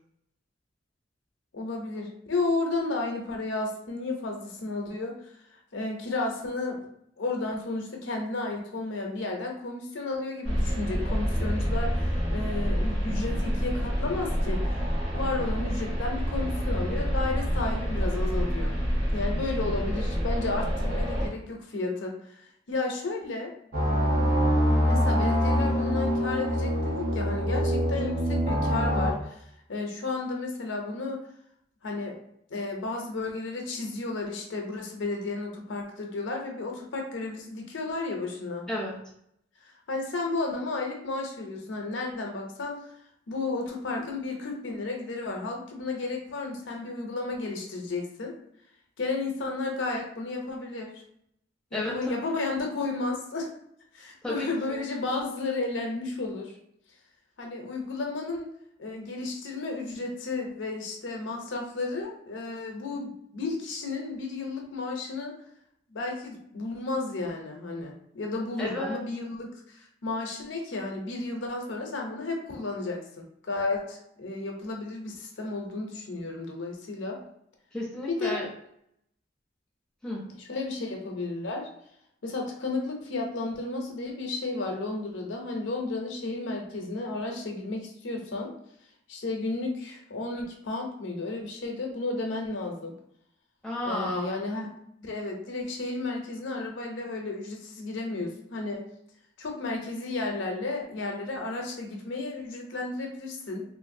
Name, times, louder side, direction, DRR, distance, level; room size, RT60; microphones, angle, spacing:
voice 1, 1.5-5.1 5.7-6.9 7.2-14.8 15.1-18.7 19.1-22.4 22.7-23.5 24.7-29.4 29.7-31.2 31.8-32.2 32.5-38.7 39.9-42.7 43.3-48.3 49.0-50.9 51.7-53.5 53.9-56.5 57.4-58.5 58.8-65.3 65.9-77.2 78.1-78.4 80.5-81.7 82.2-88.5 89.1-92.9 93.8-94.7 95.0-98.8 99.4-103.6, left 3 dB, 90° left, 1 dB, 0.6 m, -33 dB
sound 1, 10.5-21.3, equal, 80° right, 1.3 m, -28 dB
sound 2, 23.7-29.1, equal, 55° right, 0.9 m, -24 dB
voice 2, 38.7-39.0 51.7-52.1 54.2-54.8 68.6-69.0 77.7-78.5 80.0-80.3 93.6-94.3, left 1 dB, 5° left, -4 dB, 0.7 m, -32 dB
3.1 x 2.5 x 2.6 m, 0.73 s
head